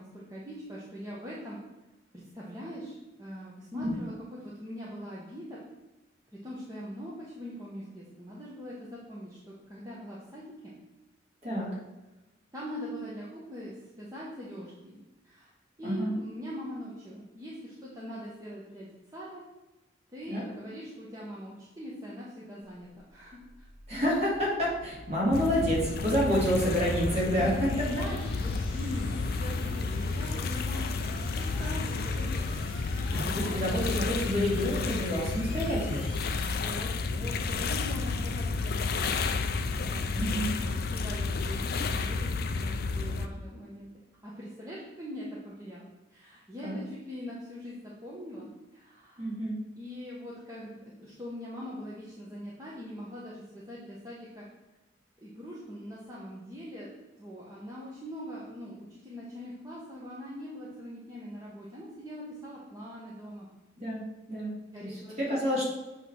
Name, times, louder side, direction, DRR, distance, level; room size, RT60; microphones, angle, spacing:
voice 1, 0.0-1.6 2.1-2.9 3.2-5.6 6.3-10.7 12.5-15.0 15.2-15.5 15.8-19.4 20.1-23.7 27.4-32.6 32.8-33.8 36.4-39.5 39.8-42.3 42.6-43.9 44.2-49.3 49.8-54.5 55.2-56.9 57.2-63.5 64.7-65.4, equal, 20° right, -7 dB, 1.2 m, -42 dB
voice 2, 11.4-11.8 15.8-16.1 20.3-20.4 23.9-27.5 33.1-36.4 40.1-40.6 46.6-46.8 49.2-49.6 63.8-65.6, equal, 35° right, -5 dB, 2.5 m, -29 dB
sound 1, 22.7-36.6, left 2 dB, 30° left, 1.1 m, -48 dB
sound 2, 25.3-43.3, left 4 dB, 50° left, 0.4 m, -31 dB
7.8 x 3.2 x 5.9 m, 1.1 s
head